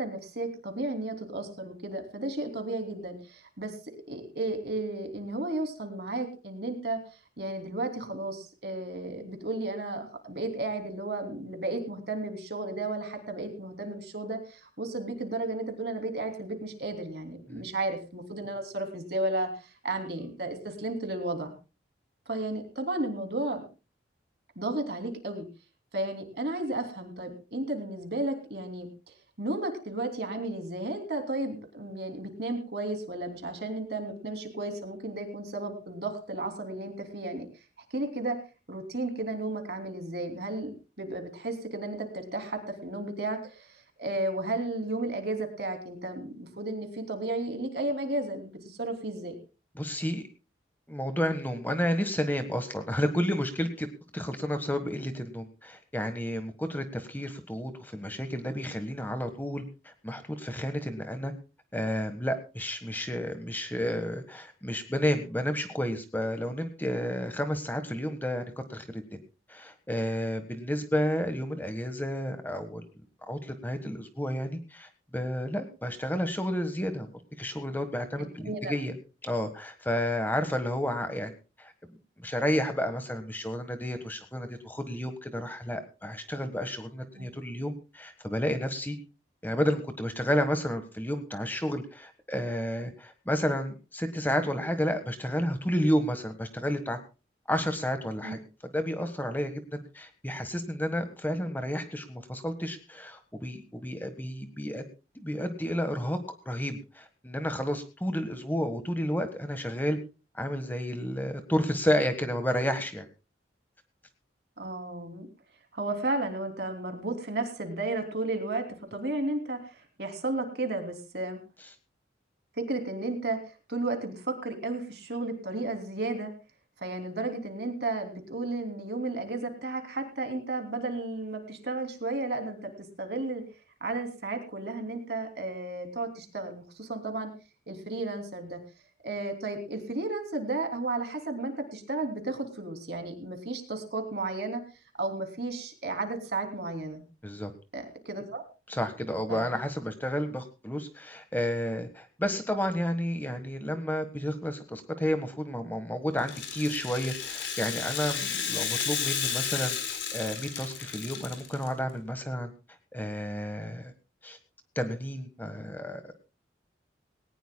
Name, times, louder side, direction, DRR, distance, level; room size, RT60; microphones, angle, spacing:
voice 1, 0.0-7.0 7.4-19.5 19.8-21.5 22.3-23.6 24.6-25.5 25.9-28.9 29.4-37.5 37.9-38.4 38.7-43.7 44.0-49.4 78.4-78.7 87.1-87.3 98.2-98.4 114.6-115.3 115.7-121.4 122.6-123.4 123.7-126.3 126.8-133.4 133.8-137.3 137.7-138.6 139.0-144.7 145.0-147.0 147.7-148.4 149.3-149.4, right 2 dB, 60° right, 5 dB, 3.0 m, -33 dB
voice 2, 49.7-50.2 50.9-53.9 54.1-61.3 61.7-69.0 69.5-72.8 73.3-77.1 77.4-79.0 79.2-81.3 81.6-81.7 82.2-89.0 89.4-97.0 97.5-98.4 98.7-104.9 105.1-106.2 106.4-110.0 110.3-113.1 147.2-147.5 148.7-159.7 160.1-162.5 162.9-163.9 164.2-164.4 164.7-166.2, equal, 10° left, 8 dB, 1.4 m, -31 dB
Rattle (instrument), 156.2-161.7, left 7 dB, 85° left, 4.1 m, -33 dB
19.5 x 18.5 x 2.3 m, 0.32 s
head